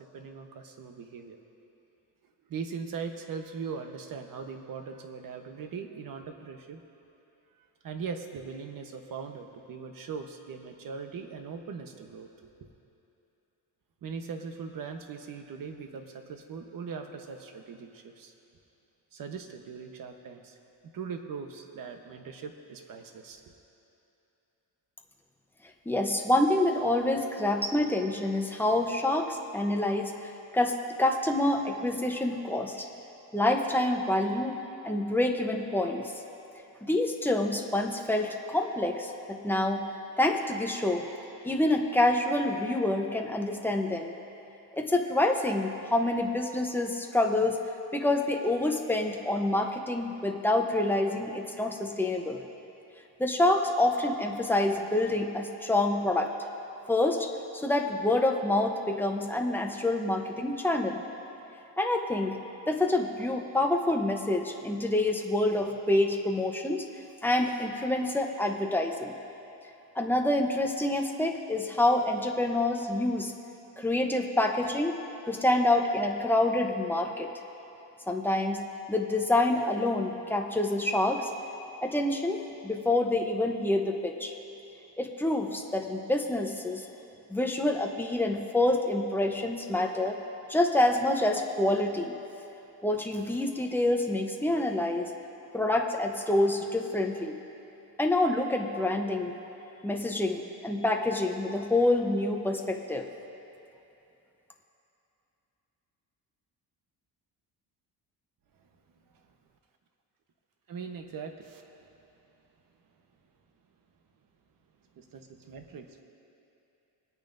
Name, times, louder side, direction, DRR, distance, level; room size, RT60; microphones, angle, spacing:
voice 1, 0.1-1.4 2.5-6.8 7.8-12.3 14.0-18.3 19.1-20.5 20.9-23.4 110.7-112.0 115.0-116.0, right 5 dB, 55° right, 5 dB, 1.1 m, -40 dB
voice 2, 25.9-30.1 30.5-32.9 33.3-34.5 34.8-36.1 36.8-39.8 40.2-41.1 41.4-44.1 44.7-47.6 47.9-52.4 53.2-56.3 56.9-61.0 61.8-62.4 62.7-66.9 67.2-69.2 70.0-73.3 73.8-75.0 75.3-77.3 78.1-78.6 78.9-81.3 81.8-84.3 85.0-86.8 87.3-90.2 90.5-92.1 92.8-95.1 95.5-97.4 98.0-99.3 99.8-103.1, left 1 dB, 5° left, 2 dB, 0.8 m, -27 dB
23.5 x 8.9 x 2.6 m, 2.9 s
cardioid pair, 135°, 40 cm